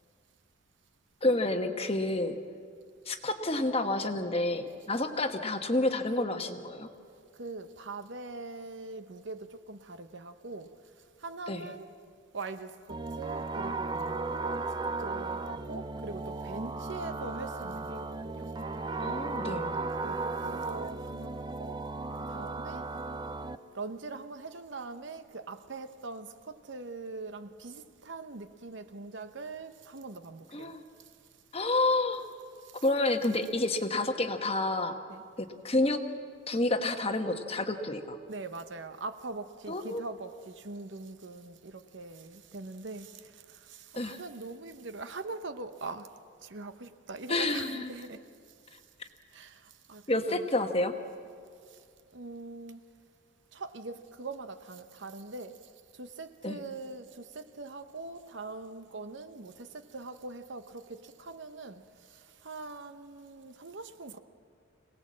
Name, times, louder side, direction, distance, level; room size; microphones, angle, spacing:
voice 1, 1.2-2.4 3.1-6.9 11.5-11.7 19.0-19.7 30.5-30.8 31.5-32.3 32.8-34.9 35.4-36.0 36.5-38.2 39.7-40.0 43.9-44.2 47.3-47.9 50.1-50.9 56.4-56.6, left 2 dB, 30° left, 1.1 m, -29 dB
voice 2, 7.4-10.7 11.2-11.9 12.3-18.5 20.0-21.8 22.3-22.9 23.7-30.7 32.6-32.9 35.1-35.3 38.3-46.1 46.4-48.2 49.3-50.5 51.7-51.8 52.1-52.8 53.5-55.6 55.9-64.2, right 3 dB, 60° right, 0.9 m, -42 dB
sound 1, 12.9-23.6, right 3 dB, 20° right, 0.5 m, -35 dB
26.0 x 18.5 x 7.5 m
head